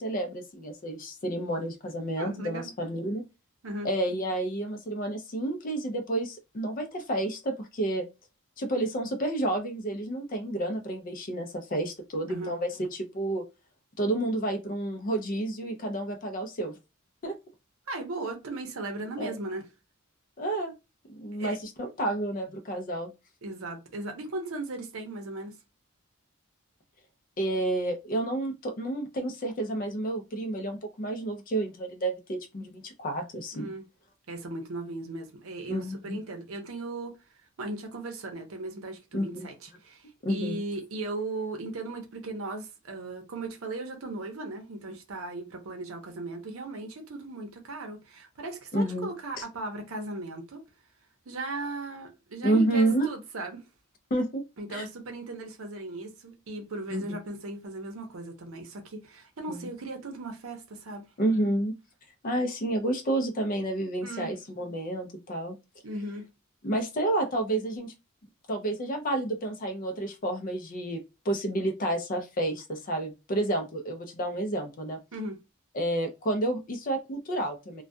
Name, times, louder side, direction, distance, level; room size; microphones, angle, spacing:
voice 1, 0.0-3.2 3.8-8.1 8.6-13.5 14.0-16.8 17.2-17.3 19.2-19.3 20.4-20.7 21.1-23.1 27.4-33.7 35.7-36.2 39.1-39.5 40.2-40.6 48.7-49.1 49.4-49.5 52.4-53.1 54.1-54.4 54.7-54.8 56.9-57.2 59.5-59.7 61.2-61.7 62.2-65.6 66.6-67.9 68.5-75.0 75.7-77.8, right 1 dB, 40° left, 0.5 m, -30 dB
voice 2, 2.2-2.7 3.6-3.9 12.3-12.5 17.9-19.7 21.4-21.6 23.4-25.6 32.6-32.7 33.5-33.9 34.3-37.2 37.6-50.6 51.3-53.6 54.6-61.1 64.0-64.4 65.8-66.3 75.1-75.4, right 2 dB, 80° right, 0.7 m, -37 dB
2.2 x 2.2 x 2.6 m
head